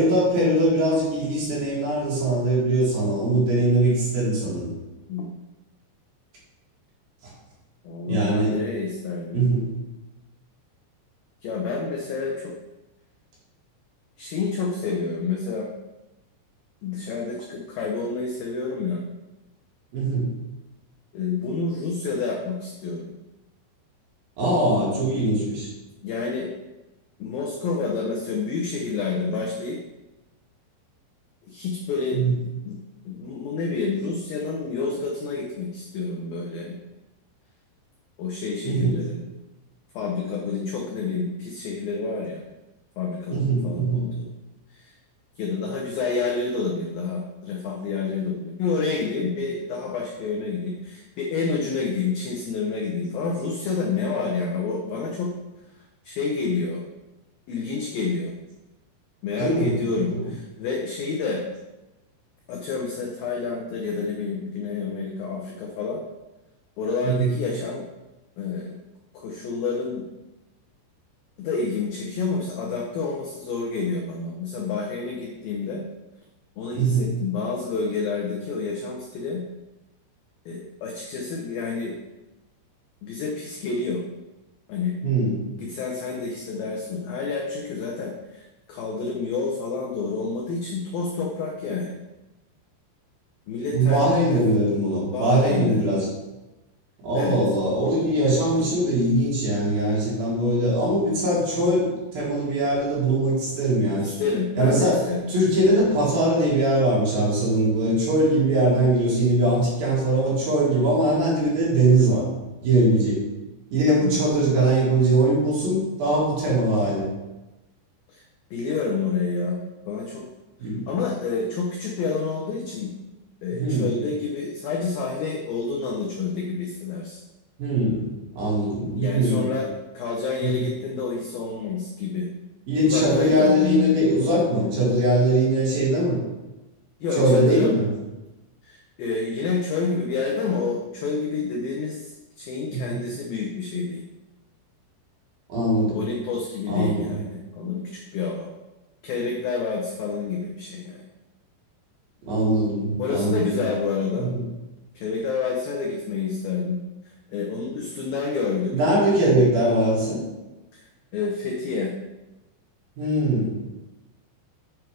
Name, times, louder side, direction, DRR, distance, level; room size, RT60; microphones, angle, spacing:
voice 1, 0.0-4.7 8.1-8.5 9.3-9.7 19.9-20.3 24.4-25.7 32.1-32.3 38.6-39.0 43.3-44.0 59.4-59.7 60.1-60.2 67.0-67.3 76.7-77.1 85.0-85.4 93.7-96.1 97.0-104.2 104.6-105.0 105.3-112.2 112.6-113.2 113.7-117.1 120.6-120.9 123.5-123.9 127.6-128.0 128.4-129.5 130.4-130.5 132.7-136.2 137.2-137.9 142.7-143.0 145.5-146.0 146.7-147.1 152.3-153.6 154.2-154.4 158.7-160.2 163.0-163.5, right 1 dB, 55° right, -6 dB, 3.6 m, -21 dB
voice 2, 7.8-9.4 11.4-12.5 14.2-15.7 16.8-19.0 21.1-23.1 26.0-26.5 27.2-29.8 31.4-32.3 32.6-32.8 33.1-36.8 38.2-39.3 39.9-42.4 43.0-44.3 44.7-44.9 45.4-55.3 56.0-56.8 57.5-58.3 59.2-61.4 62.5-66.0 66.8-67.8 68.4-68.8 69.1-70.1 71.4-75.8 76.6-79.4 80.5-82.0 83.0-84.0 84.7-85.0 85.6-88.4 88.7-92.0 93.5-94.4 95.1-95.8 97.1-97.4 104.0-105.3 114.0-114.2 118.1-118.2 118.5-119.6 119.9-120.2 120.9-122.9 123.4-127.2 128.9-132.3 132.8-134.0 137.0-137.7 138.6-144.0 145.9-148.5 149.0-151.0 153.0-154.4 154.9-156.8 157.1-158.7 160.7-160.8 161.1-161.9, left 4 dB, 85° left, -1 dB, 2.0 m, -28 dB
8.3 x 4.6 x 4.9 m, 1.0 s
omnidirectional pair, 5.4 m